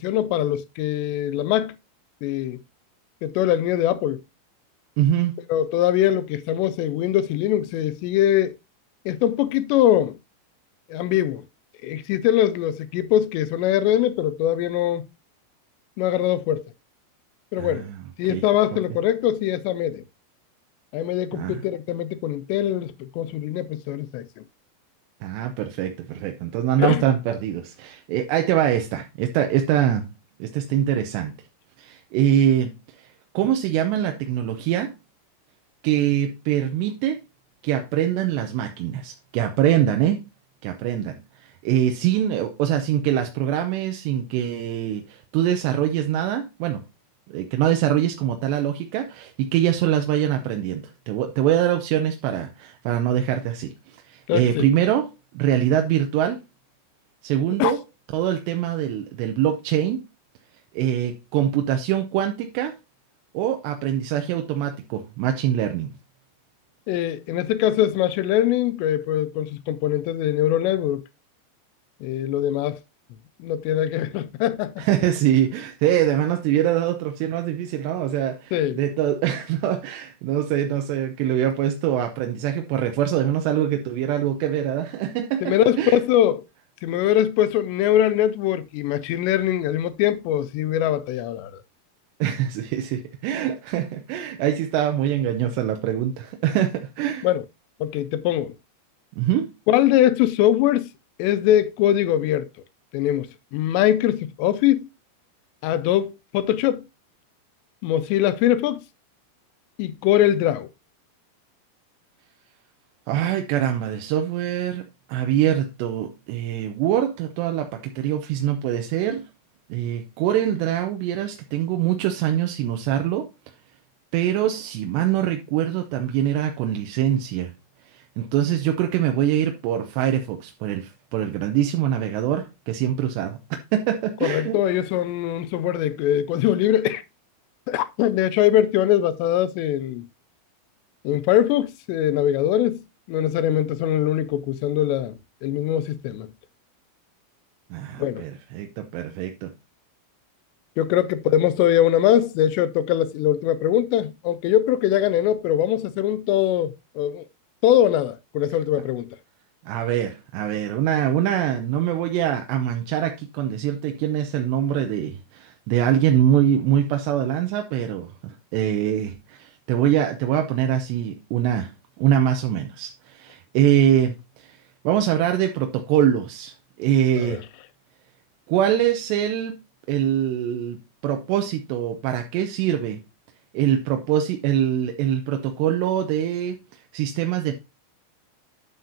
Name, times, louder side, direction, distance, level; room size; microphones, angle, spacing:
voice 1, 0.0-1.8 2.2-2.6 3.2-4.2 5.5-8.6 9.1-10.2 10.9-11.4 11.8-15.1 16.0-16.6 17.5-17.9 18.2-20.0 20.9-24.4 26.8-27.0 54.3-54.7 57.6-57.7 66.9-71.0 72.0-72.8 73.4-74.9 78.5-78.8 85.4-86.4 86.8-91.5 97.2-97.5 97.8-98.5 99.7-100.9 101.2-102.5 102.9-104.9 105.6-106.9 107.8-108.8 109.8-110.7 134.2-137.0 137.7-140.1 141.0-146.3 148.0-148.2 150.8-157.2 157.6-159.1 177.2-177.4, left 12 dB, 90° left, 2.8 m, -22 dB
voice 2, 5.0-5.4 17.6-18.0 18.3-18.4 18.7-18.8 21.3-21.6 25.2-30.1 30.4-31.4 31.8-33.1 33.3-34.9 35.8-37.2 37.6-40.2 40.6-46.8 47.3-56.4 57.2-57.8 58.1-60.0 60.7-62.8 63.3-65.9 74.8-86.0 92.2-97.3 99.1-99.5 113.1-114.8 115.1-119.3 119.7-123.3 124.1-127.5 127.9-133.4 133.7-134.6 147.7-149.5 159.7-171.7 172.0-174.6 174.8-176.5 176.8-177.4 178.5-179.6 179.9-183.0 183.5-186.6 186.9-187.5, right 10 dB, 85° right, 2.9 m, -23 dB
9.4 x 7.5 x 2.8 m
omnidirectional pair, 4.9 m